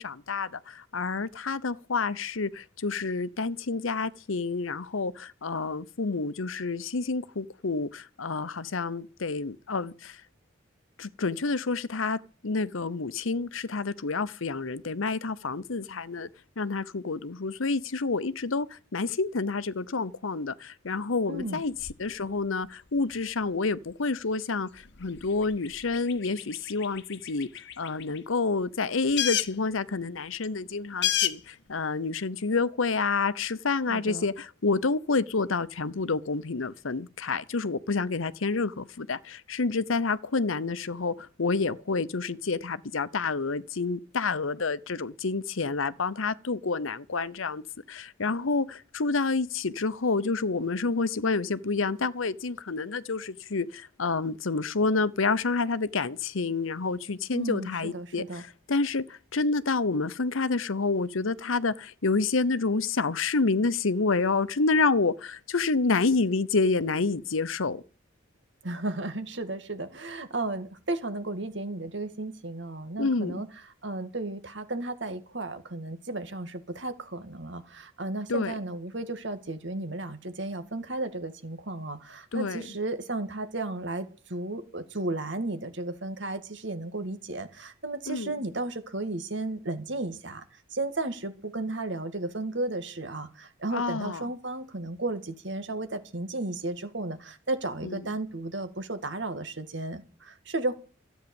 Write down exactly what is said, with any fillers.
长大的，而他的话是就是单亲家庭，然后呃父母就是辛辛苦苦，呃好像得呃准准确的说是他那个母亲是他的主要抚养人，得卖一套房子才能让他出国读书，所以其实我一直都蛮心疼他这个状况的。然后我们在嗯一起的时候呢，物质上我也不会说像很多女生，也许希望自己呃能够在 A A 的情况下，可能男生能经常请呃女生去约会啊、吃饭啊这些，是的，我都会做到全部都公平的分开，就是我不想给他添任何负担。甚至在他困难的时候，我也会就是借他比较大额金大额的这种金钱来帮他渡过难关这样子。然后住到一起之后，就是我们生活习惯有些不一样，但我也尽可能的就是去，嗯，怎么说呢，不要伤害他的感情，然后去迁就嗯，他是的，是一些。的，但是真的到我们分开的时候，我觉得他的有一些那种小市民的行为哦，真的让我就是难以理解，也难以接受。是的，是的，呃，非常能够理解你的这个心情啊。那可嗯，能，嗯、对于他跟他在一块儿，可能基本上是不太可能了。呃，那现在对呢，无非就是要解决你们俩之间要分开的这个情况啊。那其对，实像他这样来阻呃阻拦你的这个分开，其实也能够理解。那么其实嗯你倒是可以先冷静一下，先暂时不跟他聊这个分割的事啊，然后等到哦，双方可能过了几天稍微再平静一些之后呢。再找一个嗯单独的不受打扰的时间，试着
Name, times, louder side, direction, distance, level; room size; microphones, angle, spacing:
voice 1, 0.0-10.2 11.0-16.3 16.6-21.7 22.0-27.5 27.8-47.6 47.9-67.8 73.0-73.4 78.3-78.5 82.3-82.6 88.1-88.3 93.7-94.2 97.8-98.0, left 4 dB, 80° left, 0.9 m, -28 dB
voice 2, 21.3-21.6 33.9-34.3 57.3-58.4 68.6-73.5 73.8-100.7, right 2 dB, 60° right, 2.0 m, -34 dB
sound 1, 21.4-28.7 28.9-32.0, left 12 dB, 55° left, 1.0 m, -35 dB
13.5 x 9.1 x 7.1 m
head